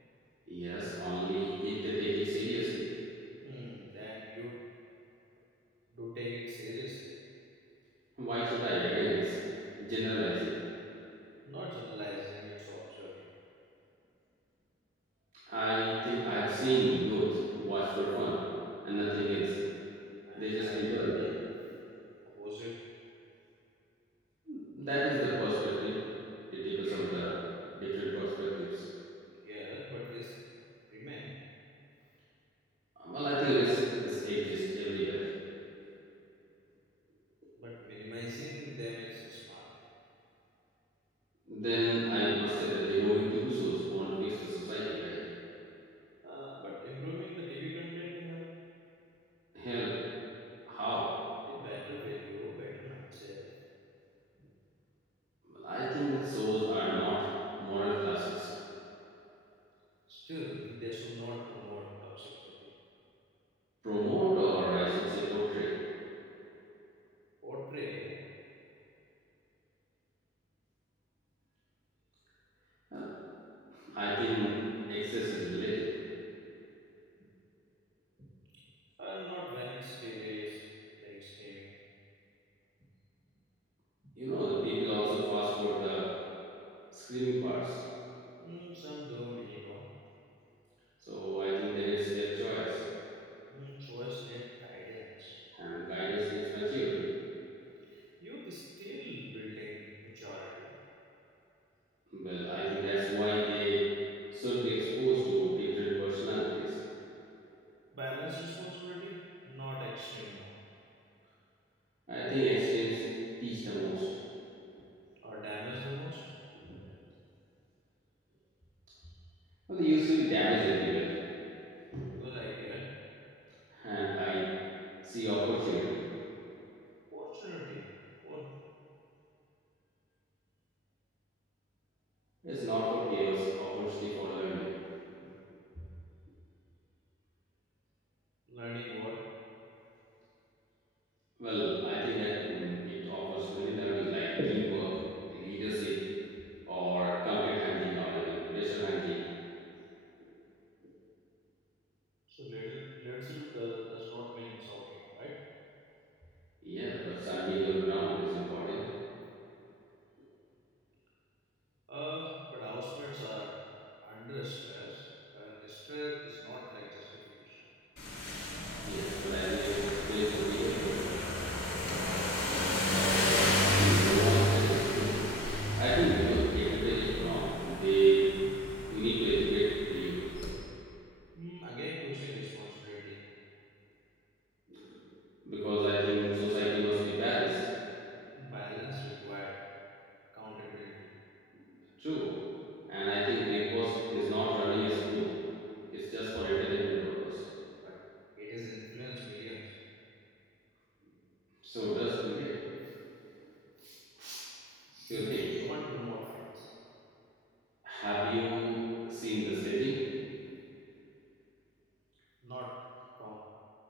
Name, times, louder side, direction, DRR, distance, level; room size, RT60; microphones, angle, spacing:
voice 1, 0.5-2.9 8.2-9.3 9.8-10.5 15.5-18.4 18.8-19.5 20.3-21.1 24.5-26.1 26.5-27.3 27.7-28.8 33.0-35.3 41.5-45.2 49.5-49.9 50.7-51.1 55.5-57.3 57.6-58.5 63.8-65.8 72.9-73.1 73.7-74.5 74.9-75.9 84.2-86.1 86.9-87.8 91.1-92.8 95.6-97.1 102.1-103.8 104.3-106.8 112.1-113.0 113.4-114.0 116.6-116.7 119.7-121.2 121.9-122.0 123.7-124.5 125.0-126.0 132.4-134.7 141.4-145.0 145.3-146.0 146.7-149.2 156.6-158.8 168.8-171.0 173.7-175.3 175.8-178.4 178.9-180.2 184.7-185.0 185.4-187.7 192.0-192.3 192.9-195.3 195.9-197.4 201.6-202.5 205.1-205.4 207.8-210.2, right 1 dB, 45° right, -10 dB, 1.5 m, -32 dB
voice 2, 3.4-4.6 5.9-7.2 11.4-13.3 20.3-21.3 22.4-22.9 26.8-27.2 29.4-30.4 30.9-31.4 37.6-39.7 46.2-48.6 51.5-53.5 60.1-62.7 67.4-68.2 79.0-80.6 81.0-81.7 88.4-89.9 93.5-95.4 97.9-100.7 107.9-110.5 115.2-116.4 122.1-122.9 127.1-127.9 128.2-128.5 138.5-139.3 152.3-155.4 161.9-163.6 164.0-167.6 171.8-172.9 176.0-176.1 181.3-183.2 188.3-189.6 190.3-191.1 197.8-198.0 198.4-199.8 203.8-206.7 212.4-212.8 213.2-213.3, equal, 70° right, -5 dB, 0.9 m, -43 dB
sound 1, 168.0-180.5, left 1 dB, 65° left, 1.7 m, -32 dB
8.9 x 5.1 x 4.5 m, 2.9 s
head